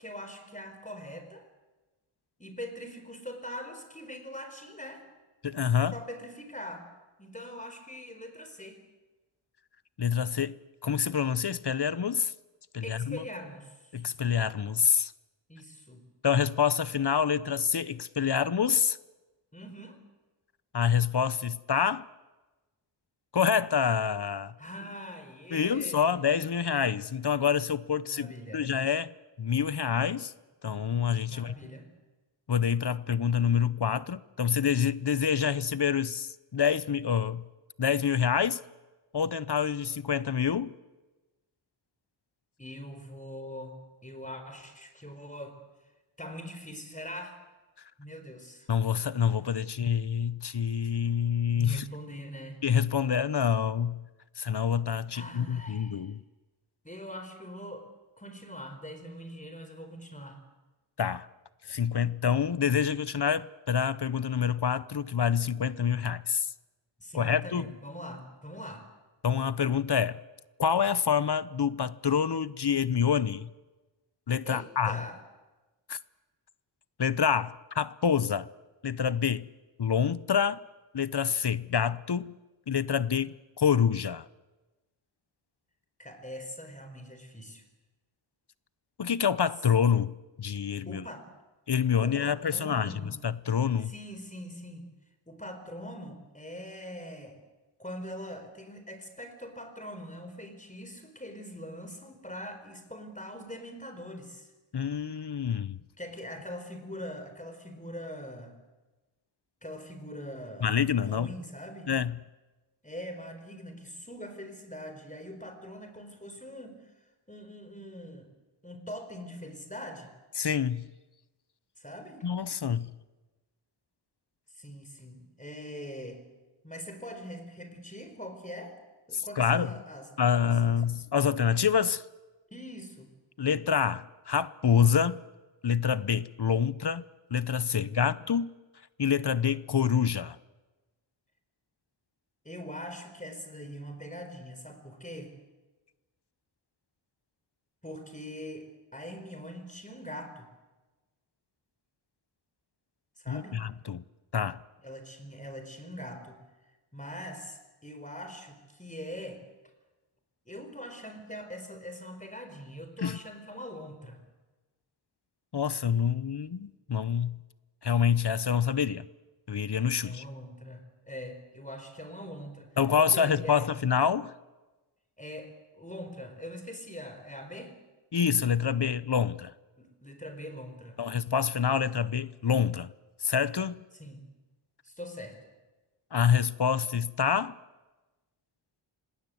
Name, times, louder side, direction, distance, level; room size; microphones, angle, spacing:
voice 1, 0.0-1.4 2.4-5.1 5.9-6.9 7.2-8.8 12.8-13.9 15.5-16.1 19.5-20.0 24.6-26.2 28.0-28.6 31.3-31.9 42.6-45.6 45.8-45.9 46.2-47.4 48.0-48.7 51.3-52.6 55.1-56.1 56.8-57.8 58.2-60.4 67.0-68.9 74.4-75.2 86.0-87.6 90.8-91.3 92.0-93.2 93.8-94.9 95.3-97.4 97.8-104.5 106.0-108.6 109.6-110.7 111.1-111.9 112.8-118.3 118.6-120.1 121.8-122.3 124.5-126.2 126.6-128.8 129.1-130.8 132.5-133.1 137.8-138.2 142.4-145.3 147.8-150.5 153.2-153.6 154.8-156.4 156.9-159.4 160.5-164.2 170.0-173.7 175.2-175.5 175.8-177.7 179.8-181.0 184.0-184.3 184.8-185.4, equal, 15° left, 4.5 m, -42 dB
voice 2, 5.4-5.9 10.0-12.3 12.7-13.2 13.9-15.1 16.2-19.0 20.7-22.1 23.3-24.5 25.5-29.1 29.4-30.3 30.6-31.5 32.5-37.4 37.8-38.6 39.1-40.7 48.7-51.9 52.6-54.0 54.4-56.2 61.0-61.3 61.7-66.5 67.1-67.6 69.2-70.2 70.6-73.5 74.3-75.0 75.9-76.0 77.0-78.5 78.8-79.5 79.8-80.6 80.9-82.3 82.7-84.2 89.0-91.0 91.7-92.9 93.2-93.9 104.7-105.8 110.6-111.3 111.9-112.2 120.4-120.9 122.2-122.9 129.1-129.7 130.2-132.0 133.4-135.2 135.6-137.0 137.3-138.5 139.0-140.4 153.3-154.0 154.3-154.6 163.0-163.2 165.5-167.4 167.8-169.0 169.5-170.2 172.8-174.3 178.1-179.5 181.0-182.9 183.2-183.8 186.1-187.6, left 7 dB, 60° left, 0.8 m, -27 dB
26.5 x 19.0 x 7.9 m
wide cardioid pair, 60°, 46 cm